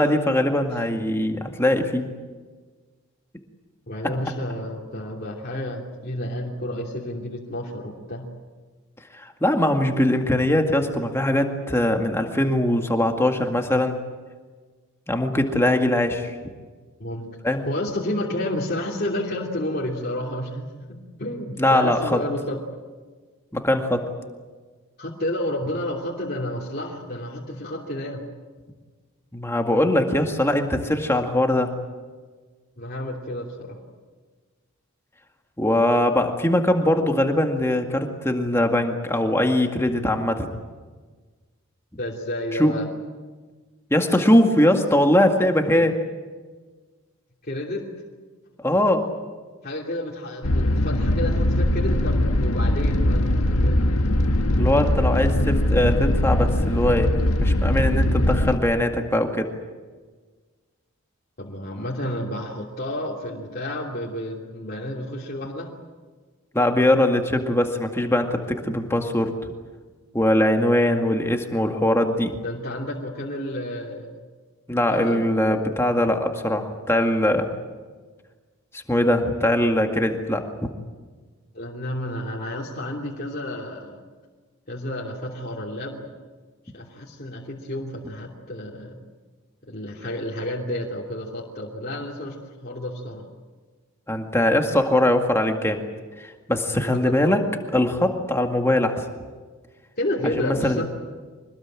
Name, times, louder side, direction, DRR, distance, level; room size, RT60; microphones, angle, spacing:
voice 1, 0.0-2.1 9.1-14.0 15.1-16.3 17.4-17.7 21.6-22.2 23.5-24.0 29.3-31.7 35.6-40.5 42.5-42.7 43.9-46.0 48.6-49.1 54.6-57.1 57.4-59.5 66.5-69.3 70.1-72.3 74.7-77.5 78.9-80.4 94.1-95.8 96.2-97.4 97.7-99.1 100.4-100.8, left 1 dB, 10° left, 4 dB, 2.0 m, -21 dB
voice 2, 3.9-8.3 17.0-17.4 17.7-22.6 25.0-28.3 32.8-33.8 42.0-42.9 47.5-47.9 49.6-53.9 61.4-65.7 72.4-74.2 74.9-75.2 81.5-84.0 84.7-86.1 86.7-89.0 89.7-93.2 96.7-97.4 100.0-100.8, left 1 dB, 45° left, -3 dB, 3.0 m, -30 dB
sound 1, 50.4-58.6, left 1 dB, 90° left, 1.7 m, -21 dB
25.5 x 19.5 x 9.0 m, 1.4 s
head